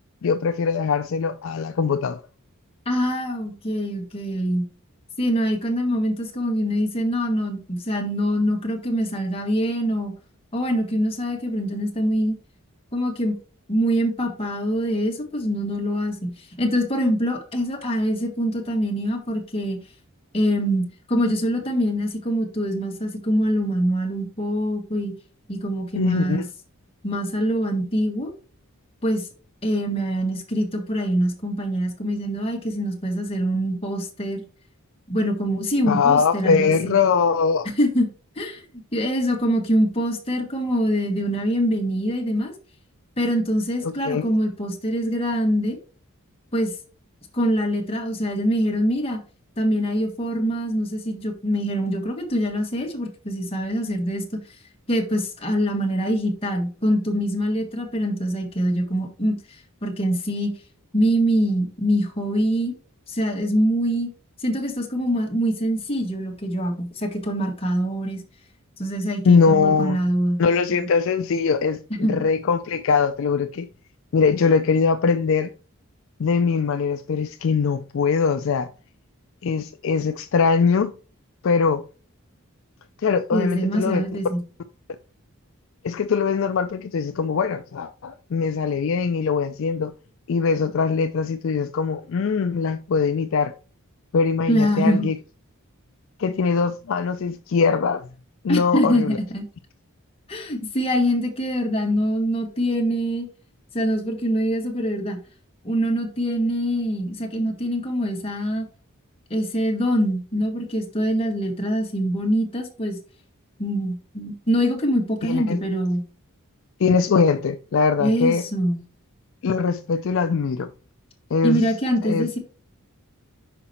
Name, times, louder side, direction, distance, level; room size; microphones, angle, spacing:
voice 1, 0.2-2.2 26.0-26.4 35.8-37.7 43.8-44.3 69.2-70.0 70.4-73.7 74.1-75.5 76.2-78.7 79.4-80.9 81.4-81.8 83.0-84.0 85.8-89.9 90.3-93.5 94.1-95.2 96.2-98.1 98.4-99.2 115.2-115.6 116.8-118.5 119.4-120.7 121.3-121.6 122.0-122.3, left 5 dB, 60° left, 0.4 m, -21 dB
voice 2, 2.8-4.7 5.2-10.1 10.5-12.3 12.9-13.4 13.7-19.8 20.3-25.1 25.5-26.4 27.0-28.3 29.0-29.3 29.6-34.4 35.1-36.9 37.8-38.1 38.4-38.6 38.9-42.5 43.2-45.8 46.5-46.7 47.3-49.2 49.6-54.2 54.9-59.4 59.8-60.5 60.9-62.7 63.1-64.1 64.4-68.2 68.8-70.4 72.0-72.3 83.3-84.4 94.5-95.1 98.5-99.4 100.3-103.2 103.7-105.2 105.6-108.6 109.3-113.0 113.6-116.0 118.0-118.8 121.4-122.4, equal, 25° left, 1.5 m, -24 dB
5.8 x 4.9 x 4.2 m
head